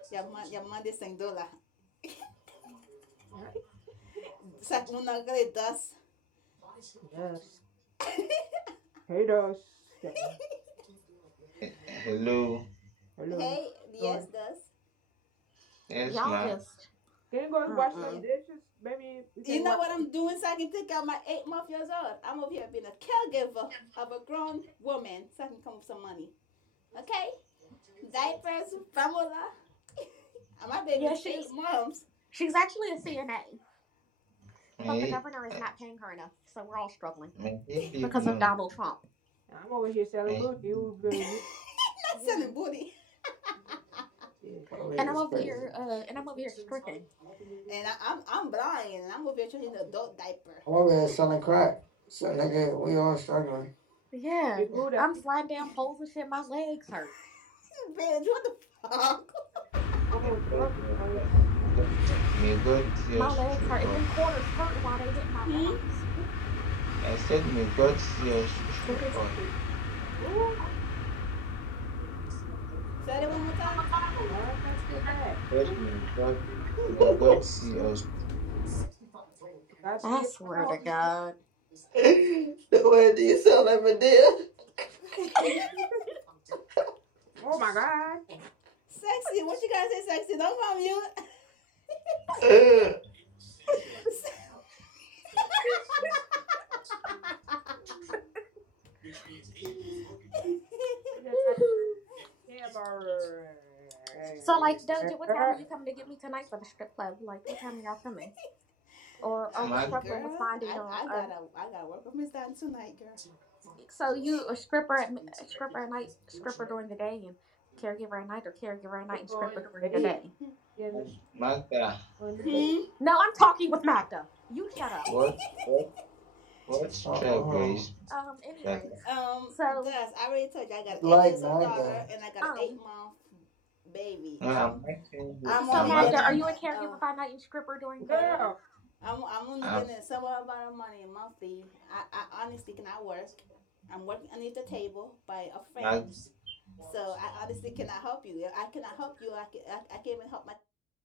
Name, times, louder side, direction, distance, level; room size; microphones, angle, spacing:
voice 1, 0.1-1.5 2.0-2.3 4.2-5.8 8.0-8.8 10.1-10.5 11.7-11.8 13.3-14.5 18.0-18.2 19.4-26.3 26.9-27.4 28.0-29.5 30.0-30.2 30.6-32.0 37.8-37.9 41.1-44.0 47.7-50.6 51.3-51.4 53.5-53.6 55.6-55.7 56.9-58.5 58.9-59.4 59.7-59.8 61.3-61.4 62.1-62.2 62.5-62.6 65.4-65.8 73.1-73.8 85.0-85.9 89.0-91.5 91.9-92.4 94.2-94.4 95.0-97.8 99.8-101.2 102.1-102.2 107.4-107.8 108.4-108.5 108.9-109.2 109.5-113.2 114.2-114.4 119.9-120.1 120.4-120.5 122.4-122.8 124.5-125.6 126.3-126.7 128.8-133.4 133.9-134.8 135.4-137.0 138.1-138.5 139.0-143.3 143.9-146.0 146.9-150.5, left 6 dB, 55° left, 0.7 m, -35 dB
voice 2, 9.1-9.6 10.0-10.2 13.2-13.6 14.0-14.3 17.3-19.8 39.5-41.4 44.4-44.7 54.6-55.0 60.1-60.7 61.0-61.2 70.2-70.6 73.3-73.4 74.3-75.4 79.8-80.3 80.5-80.9 84.9-85.6 85.9-86.0 87.4-88.5 101.2-101.5 102.5-104.5 105.0-105.6 119.3-120.2 120.8-121.1 122.2-122.7 138.1-138.5, right 5 dB, 60° right, 0.4 m, -32 dB
voice 3, 11.6-12.7 15.9-16.5 34.8-35.2 35.5-35.6 37.4-38.5 40.3-41.1 60.2-61.3 61.6-61.9 62.3-64.0 67.0-69.3 75.5-76.4 76.9-78.0 109.6-110.1 120.9-122.1 125.1-125.3 125.7-125.8 126.7-127.9 128.6-128.8 134.4-136.4 139.6-139.8 145.8-146.1 146.5-146.8 147.5-147.9, right 5 dB, 45° right, 0.9 m, -31 dB
voice 4, 16.1-16.6 17.7-18.2 31.0-31.4 32.3-33.6 35.1-36.3 36.6-37.3 38.1-38.9 45.0-47.0 54.1-54.7 55.0-57.1 62.0-62.2 63.1-65.7 68.9-69.5 75.6-75.8 77.8-78.0 80.0-81.3 85.3-85.7 92.8-92.9 93.7-93.8 94.0-94.1 95.6-96.1 99.1-99.3 99.6-100.0 101.3-102.0 104.4-105.1 105.3-105.4 106.1-106.7 107.0-108.3 109.2-111.3 114.0-115.2 115.6-116.1 116.4-117.3 117.8-119.5 119.7-120.2 123.0-124.2 124.5-125.1 128.1-128.9 129.6-129.9 132.4-132.7 135.7-136.8 137.0-138.3, right 1 dB, ahead, 0.4 m, -31 dB
voice 5, 44.7-45.6 46.6-46.9 47.4-47.7 50.7-51.7 52.1-53.7 54.7-54.8 67.0-67.1 70.1-70.2 72.5-72.8 73.9-74.3 75.1-75.2 76.8-77.3 79.1-79.5 81.9-84.4 84.8-84.9 86.5-86.9 92.4-92.9 99.3-99.7 100.1-100.2 100.4-100.5 116.3-116.5 122.4-122.5 127.0-127.8 131.0-132.0 146.8-146.9, right 4 dB, 75° right, 0.9 m, -23 dB
sound 1, 59.7-78.9, left 4 dB, 90° left, 0.5 m, -31 dB
2.1 x 2.0 x 3.5 m
cardioid pair, 110°, 17 cm